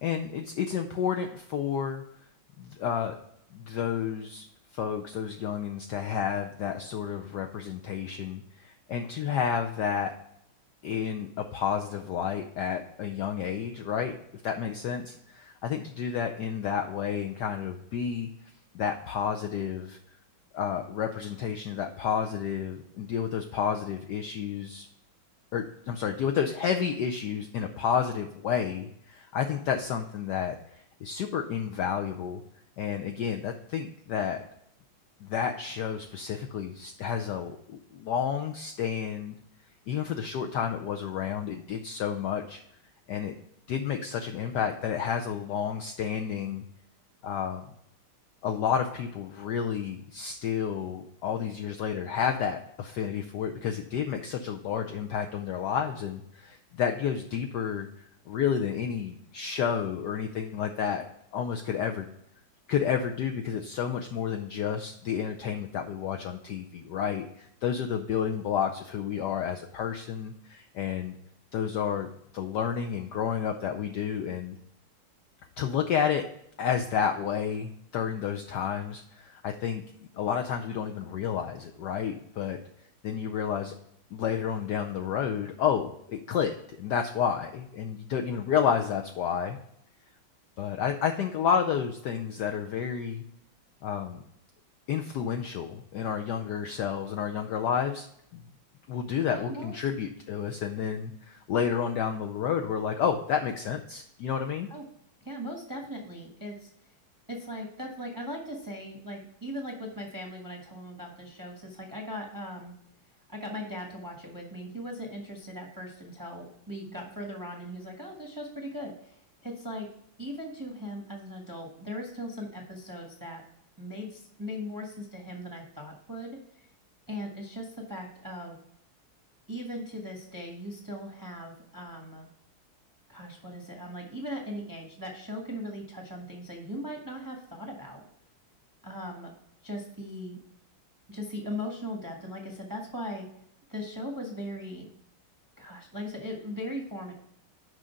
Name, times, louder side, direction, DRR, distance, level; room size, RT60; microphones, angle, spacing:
voice 1, 0.0-2.0 2.6-3.2 3.5-4.5 4.7-10.1 10.8-14.2 14.4-18.3 18.7-20.0 20.5-24.9 25.5-30.6 31.0-32.4 32.8-34.4 35.2-39.4 39.9-42.6 43.1-43.3 43.7-46.6 47.2-47.7 48.4-57.9 58.3-62.1 62.7-71.2 71.5-72.1 72.3-74.6 75.6-76.3 76.6-79.8 80.1-82.6 83.0-83.7 84.1-89.6 90.6-93.2 93.8-94.2 94.9-98.1 98.3-98.4 98.9-104.7, left 8 dB, 75° left, 5 dB, 1.0 m, -30 dB
voice 2, 99.3-99.7 104.7-104.8 105.2-106.7 107.3-112.7 113.3-119.9 120.2-123.4 123.8-126.7 127.1-128.5 129.5-132.3 133.1-138.1 138.8-139.3 139.6-140.4 141.1-143.3 143.7-144.9 145.6-147.1, equal, 15° right, 1 dB, 0.9 m, -39 dB
6.2 x 5.2 x 5.7 m, 0.73 s
omnidirectional pair, 2.3 m